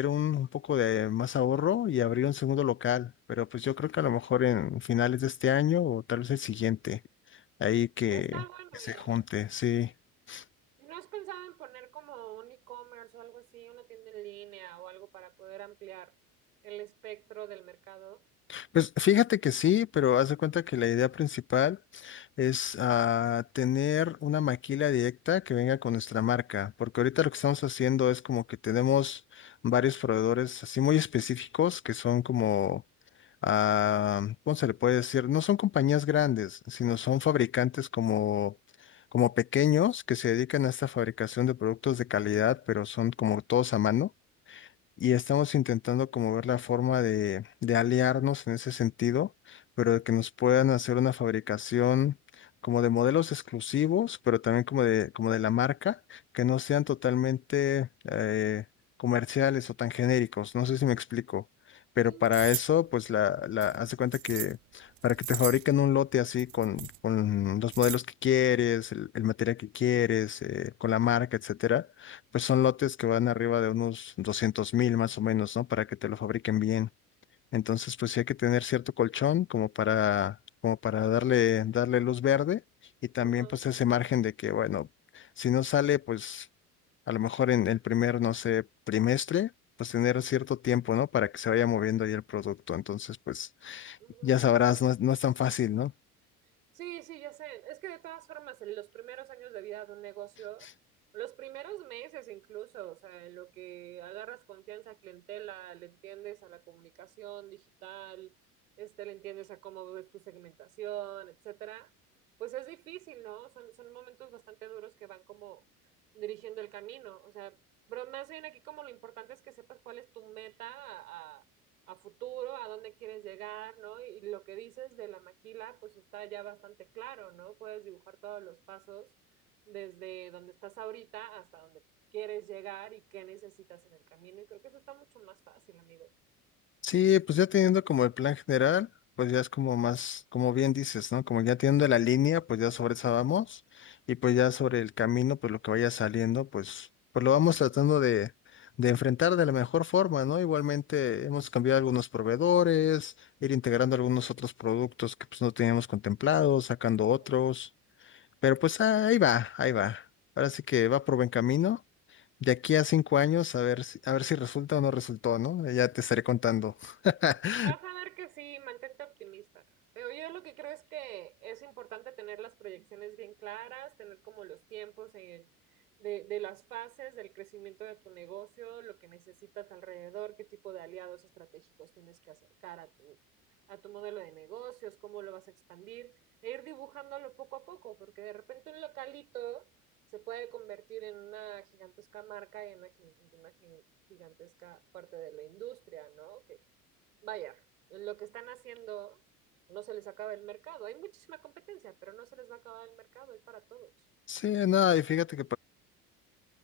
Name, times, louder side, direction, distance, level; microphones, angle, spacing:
voice 1, 0.0-7.0 7.6-8.3 8.9-9.9 10.3-10.4 18.5-32.8 33.4-38.5 39.1-44.1 44.5-44.7 45.0-58.6 59.0-61.4 62.0-76.9 77.5-80.4 80.6-82.6 83.1-84.9 85.1-86.5 87.1-89.5 89.8-94.0 94.2-95.9 136.8-138.9 139.2-146.9 147.1-153.1 153.4-157.7 158.4-160.0 160.4-161.8 162.4-167.7 204.3-205.6, left 10 dB, 25° left, 0.6 m, -27 dB
voice 2, 8.1-9.2 10.8-16.1 16.6-18.2 27.4-27.5 62.0-62.3 83.2-83.6 94.0-94.8 96.7-100.7 101.1-108.3 108.8-111.9 112.4-115.6 116.1-117.6 117.9-121.4 121.9-129.1 129.7-131.8 132.1-136.1 167.6-169.6 170.0-175.5 176.0-183.2 183.7-189.7 190.1-193.8 194.1-196.6 197.2-197.6 197.9-199.2 199.7-203.9, right 14 dB, 75° right, 7.3 m, -44 dB
sound 1, 62.3-62.6 63.6-64.5 65.0-65.7 66.4-67.0 67.4-68.0, right 21 dB, 50° right, 1.0 m, -36 dB
figure-of-eight pair, 65°, 45 cm